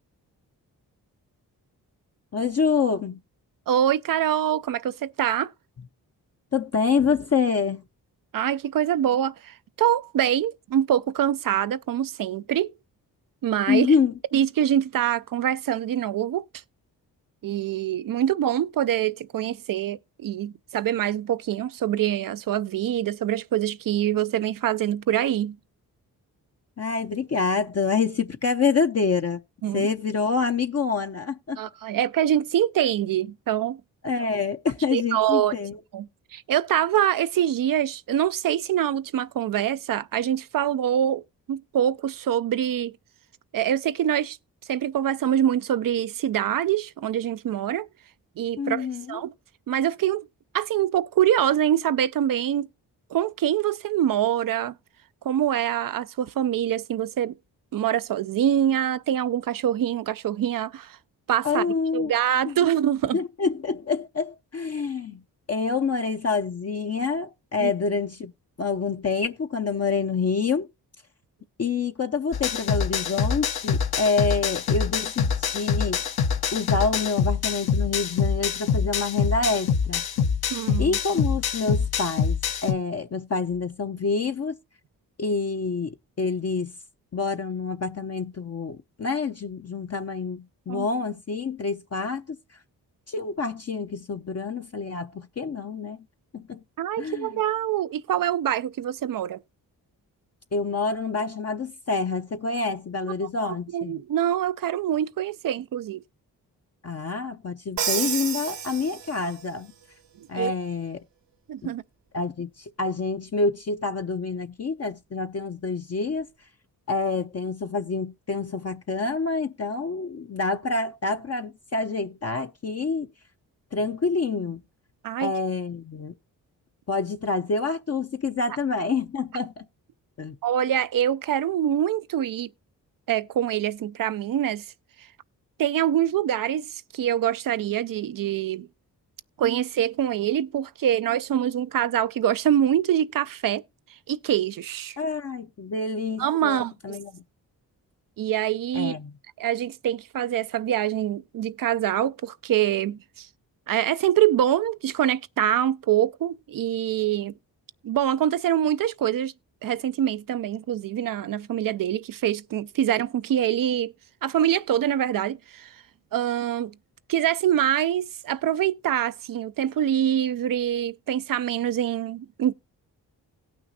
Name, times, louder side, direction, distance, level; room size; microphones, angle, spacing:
voice 1, 2.3-3.2 6.5-7.8 13.7-14.1 26.8-29.4 29.7-31.6 34.0-35.8 48.6-49.2 61.4-62.1 62.4-62.6 63.1-65.2 65.5-68.3 68.6-70.7 71.6-76.0 76.5-80.0 80.8-84.5 85.2-86.7 87.1-92.4 93.1-96.0 96.3-96.6 97.0-97.3 100.5-104.0 106.8-109.7 110.3-111.0 112.1-116.3 116.9-123.1 123.7-124.6 125.2-126.1 126.9-129.7 130.2-130.3 145.0-147.2 148.7-149.1, left 4 dB, 35° left, 0.7 m, -27 dB
voice 2, 3.7-5.5 8.3-12.7 13.4-13.9 14.3-16.4 17.4-25.6 29.6-29.9 31.6-33.8 34.9-35.5 35.9-41.2 41.5-42.9 43.5-44.4 44.7-47.9 48.4-49.3 49.7-50.3 50.5-52.7 53.1-54.7 55.2-57.3 57.7-61.0 61.3-61.6 61.9-63.2 67.6-67.7 80.5-81.0 90.7-90.9 96.8-99.4 103.4-106.0 110.2-110.5 111.5-111.8 125.0-125.3 130.4-132.5 133.1-134.7 135.6-138.7 139.4-143.6 144.1-145.0 146.2-147.0 148.2-149.0 149.4-153.3 153.7-157.3 157.8-159.3 159.6-163.9 164.2-165.7 166.1-166.7 167.1-172.5, right 11 dB, 50° right, 0.5 m, -24 dB
sound 1, 72.3-82.7, left 6 dB, 60° left, 1.0 m, -25 dB
Crash cymbal, 107.8-109.5, right 8 dB, 80° right, 1.5 m, -29 dB
17.5 x 6.1 x 2.7 m
supercardioid pair, 45°, 42 cm